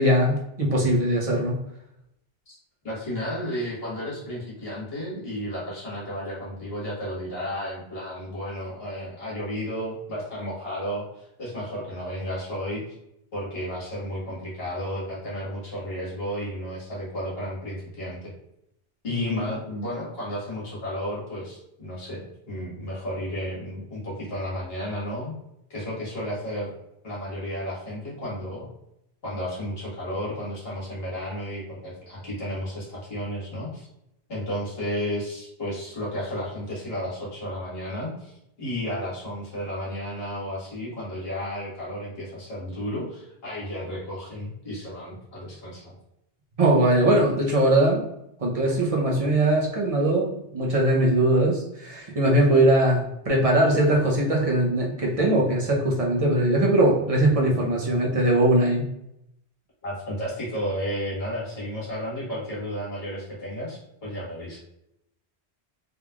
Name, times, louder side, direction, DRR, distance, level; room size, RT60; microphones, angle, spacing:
voice 1, 0.0-1.5 19.1-19.5 46.6-48.0 48.4-58.8, right 1 dB, 35° right, -2 dB, 0.8 m, -21 dB
voice 2, 2.8-12.8 13.3-18.3 19.0-25.3 25.7-26.7 27.0-28.7 29.2-33.9 34.3-38.3 38.6-45.9 59.8-64.6, equal, 65° left, -7 dB, 1.8 m, -33 dB
3.7 x 3.2 x 2.3 m, 0.81 s
omnidirectional pair, 1.1 m